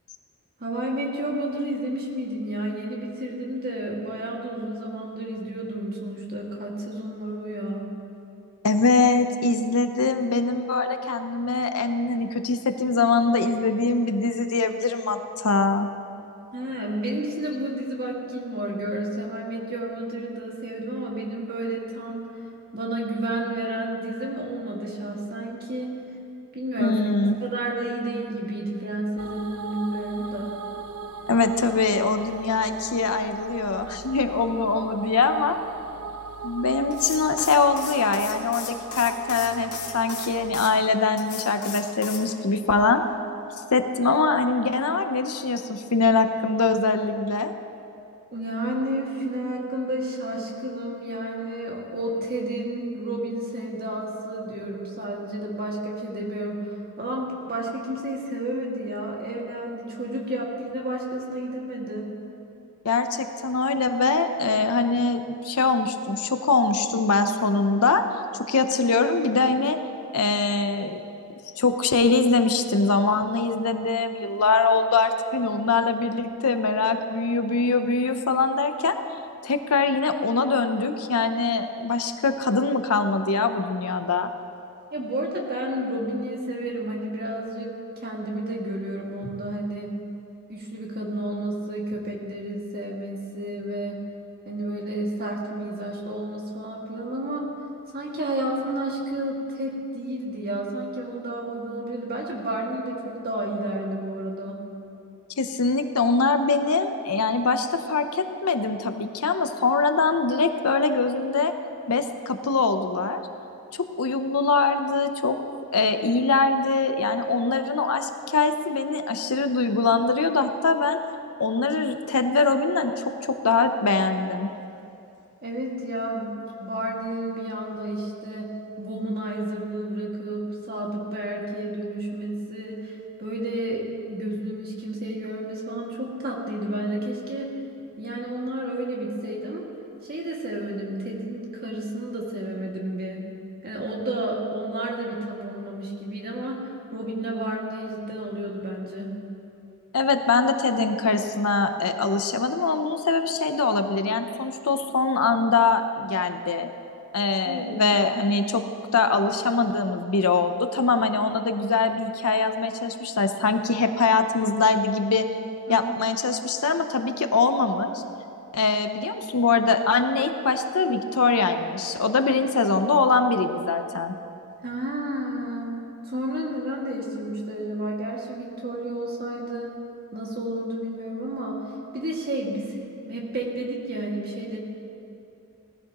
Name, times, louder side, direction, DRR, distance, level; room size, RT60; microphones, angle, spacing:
voice 1, 0.6-7.9 16.5-22.2 22.7-25.9 26.5-30.6 48.3-62.1 84.9-90.0 90.5-94.0 94.5-97.5 97.9-104.6 125.4-126.3 126.6-137.5 138.0-139.6 140.0-143.2 143.6-149.1 157.5-157.8 165.7-165.8 174.6-175.8 176.1-179.7 180.1-181.6 181.9-182.8 183.0-184.6, right 1 dB, 45° right, -2 dB, 2.1 m, -31 dB
voice 2, 8.6-15.9 26.8-27.4 31.3-35.6 36.4-43.0 43.7-47.5 62.8-68.0 68.5-69.8 70.1-71.0 71.6-79.0 79.4-84.3 105.4-111.5 111.9-113.2 113.8-115.4 115.7-121.0 121.4-124.5 149.9-156.7 157.1-158.6 158.9-165.3 165.7-168.0 168.5-174.1, left 4 dB, 75° left, 8 dB, 0.7 m, -23 dB
sound 1, 29.2-40.5, right 4 dB, 70° right, 0.6 m, -38 dB
sound 2, 36.9-40.7 41.2-42.3, left 8 dB, 90° left, 1.8 m, -36 dB
19.0 x 14.5 x 3.0 m, 2.7 s
head